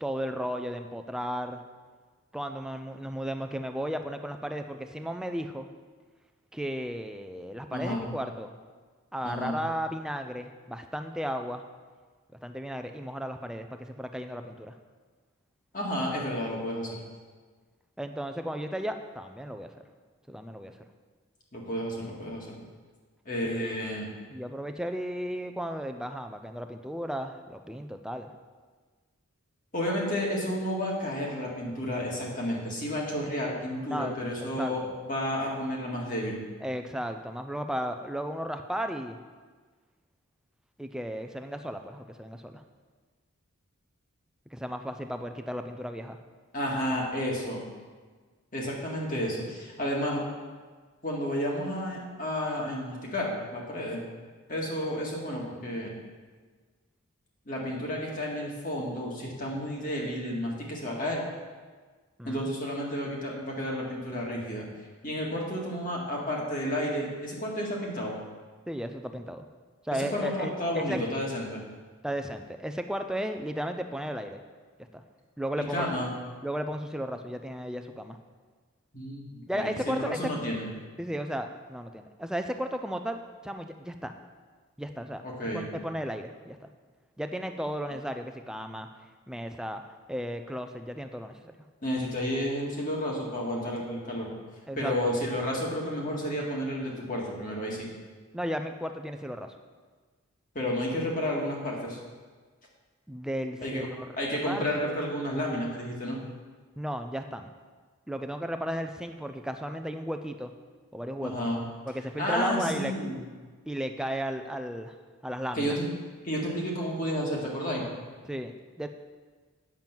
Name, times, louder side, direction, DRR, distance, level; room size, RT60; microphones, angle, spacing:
voice 1, 0.0-1.6 2.3-5.7 6.5-8.5 9.1-11.6 12.4-14.7 18.0-19.7 20.3-20.8 23.6-23.7 24.3-28.3 33.9-34.1 34.6-34.9 36.6-39.2 40.8-42.6 44.5-46.2 62.2-62.5 68.7-69.5 69.8-71.0 72.0-74.4 74.8-75.0 75.4-75.9 76.4-78.2 79.5-80.3 81.0-84.1 84.8-85.2 85.5-86.7 87.2-88.9 89.3-89.8 90.1-91.4 94.7-95.1 98.3-99.5 103.1-104.1 104.4-104.7 106.8-107.5 108.1-110.5 110.9-111.4 111.9-112.9 113.7-114.9 115.2-115.8 118.3-118.9, equal, 5° right, 6 dB, 0.4 m, -34 dB
voice 2, 7.7-8.0 9.2-9.5 15.7-17.0 21.5-22.6 23.3-24.1 29.7-36.4 46.5-47.6 48.5-50.2 51.0-54.0 54.5-55.9 57.5-61.2 62.2-64.7 65.0-68.1 70.0-71.6 75.7-76.1 78.9-80.7 85.2-85.6 91.8-94.3 94.8-97.9 100.5-102.0 103.6-103.9 104.2-106.2 111.2-111.6 112.2-113.2 115.5-115.9 116.2-117.8, equal, 40° left, -2 dB, 2.0 m, -31 dB
9.0 x 7.4 x 6.0 m, 1.4 s
head